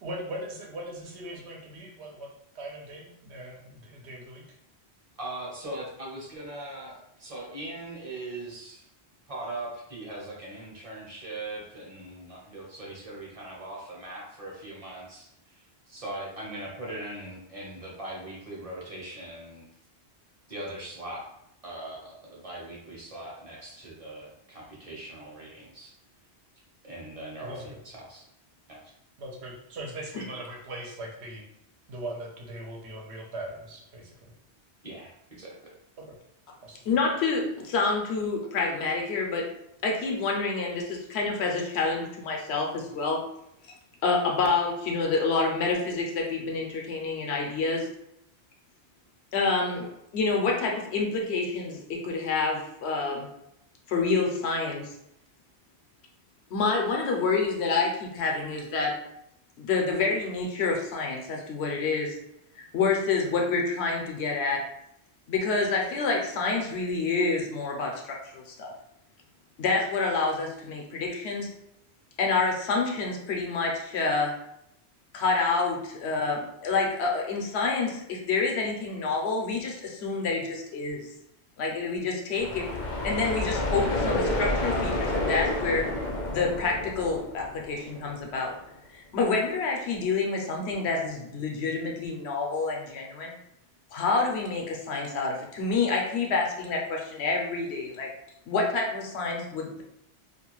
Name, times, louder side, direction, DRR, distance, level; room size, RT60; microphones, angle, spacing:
voice 1, 0.0-2.3 2.5-4.4 27.4-27.8 29.2-31.4 31.9-34.3 36.0-36.2 36.6-36.8, right 1 dB, 80° right, 0 dB, 0.9 m, -40 dB
voice 2, 5.2-8.9 9.3-15.3 15.6-19.7 20.5-21.2 21.6-25.9 26.8-28.3 28.7-28.8 34.8-35.7, right 1 dB, 35° right, -4 dB, 0.8 m, -40 dB
voice 3, 36.9-39.5 39.8-43.2 44.0-47.9 49.3-53.3 53.9-54.9 56.5-59.0 59.6-62.2 62.6-64.6 65.3-68.7 69.6-71.5 72.2-74.3 75.1-81.1 81.6-82.7 83.0-85.9 86.3-88.5 88.9-93.3 93.9-98.1 98.5-99.8, left 4 dB, 80° left, 0 dB, 0.9 m, -28 dB
Powerful Starship Rocket Flyby, 82.4-88.1, left 1 dB, 55° left, 0.6 m, -29 dB
2.5 x 2.2 x 3.0 m, 0.79 s
omnidirectional pair, 1.1 m